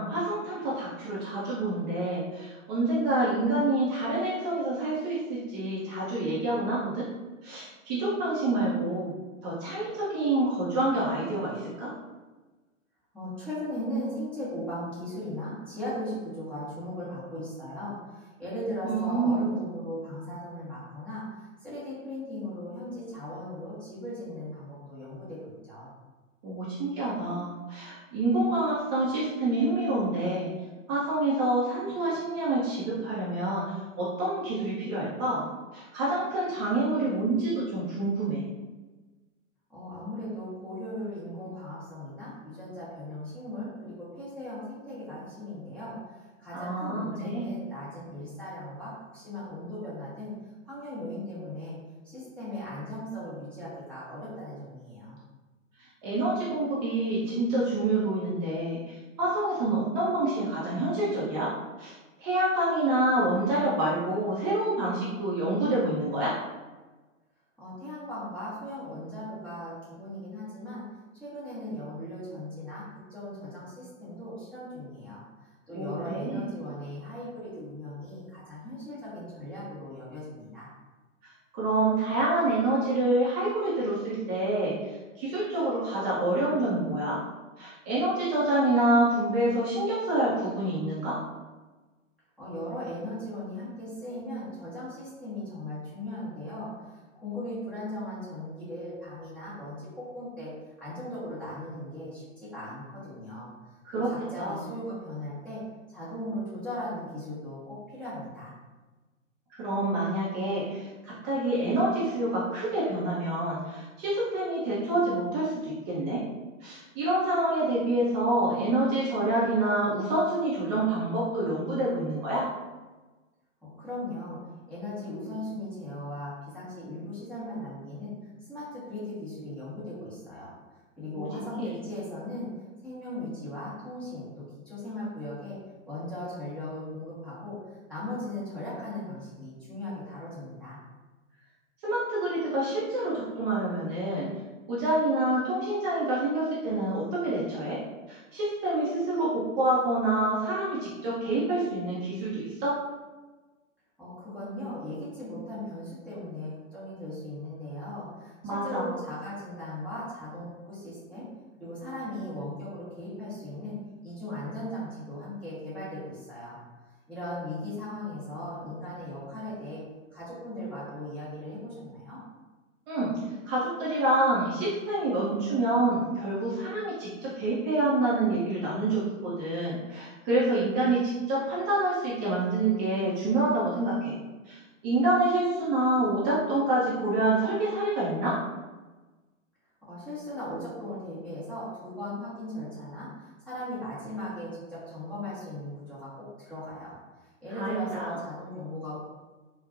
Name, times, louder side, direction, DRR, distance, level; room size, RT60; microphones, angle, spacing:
voice 1, 0.0-7.1 7.4-9.1 9.4-11.9 18.8-19.4 26.4-30.5 30.9-35.4 35.7-38.4 46.5-47.5 56.0-61.5 61.8-66.3 75.7-76.4 81.2-87.2 87.6-91.2 103.8-104.1 104.4-104.6 109.6-116.2 116.6-122.5 131.1-131.7 141.8-144.3 144.7-147.8 148.1-152.8 158.4-158.9 172.9-173.1 173.4-184.1 184.5-188.4 197.5-198.2, right 2 dB, 30° right, -7 dB, 0.9 m, -27 dB
voice 2, 13.1-25.9 39.7-50.3 50.6-51.8 52.0-55.2 67.6-70.8 71.2-72.8 73.1-80.7 92.4-100.5 100.8-103.5 103.9-105.6 105.9-108.5 123.6-124.4 124.7-128.1 128.5-130.5 131.0-132.5 132.8-135.6 135.9-137.6 137.9-140.8 154.0-161.3 161.6-163.8 164.0-166.6 167.1-169.8 170.1-172.2 189.8-197.0 197.4-199.0, left 1 dB, 5° left, -11 dB, 1.2 m, -38 dB
4.4 x 2.4 x 2.6 m, 1.2 s
figure-of-eight pair, 120°, 40 cm